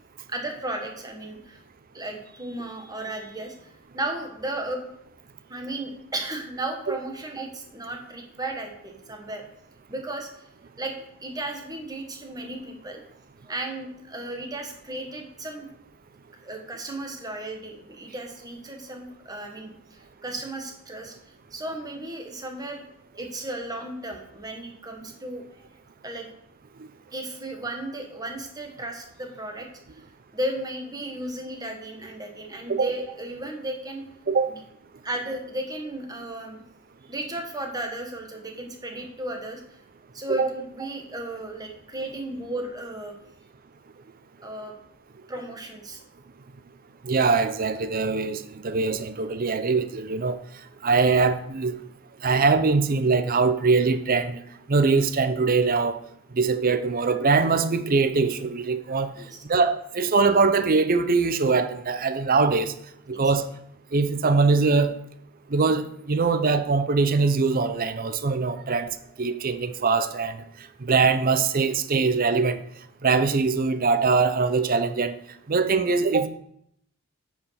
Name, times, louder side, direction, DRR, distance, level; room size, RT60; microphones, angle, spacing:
voice 1, 0.3-1.6 1.9-4.9 5.5-9.4 9.9-10.3 10.8-10.9 11.2-13.0 13.4-15.7 16.4-21.2 21.5-22.8 23.2-25.4 26.0-26.3 27.1-29.7 30.3-34.1 34.4-34.6 35.0-36.6 37.0-39.6 40.1-43.1 44.4-44.7 45.3-46.0 59.1-59.4 68.8-68.9, right 1 dB, 15° right, 2 dB, 1.2 m, -34 dB
voice 2, 47.0-50.4 50.8-51.7 52.2-54.4 54.7-56.0 56.3-59.1 59.5-62.7 63.1-63.5 63.9-64.9 65.5-70.4 70.8-72.6 73.0-75.2 75.5-76.3, right 4 dB, 40° right, 11 dB, 0.6 m, -22 dB
8.5 x 4.8 x 5.6 m, 0.72 s
head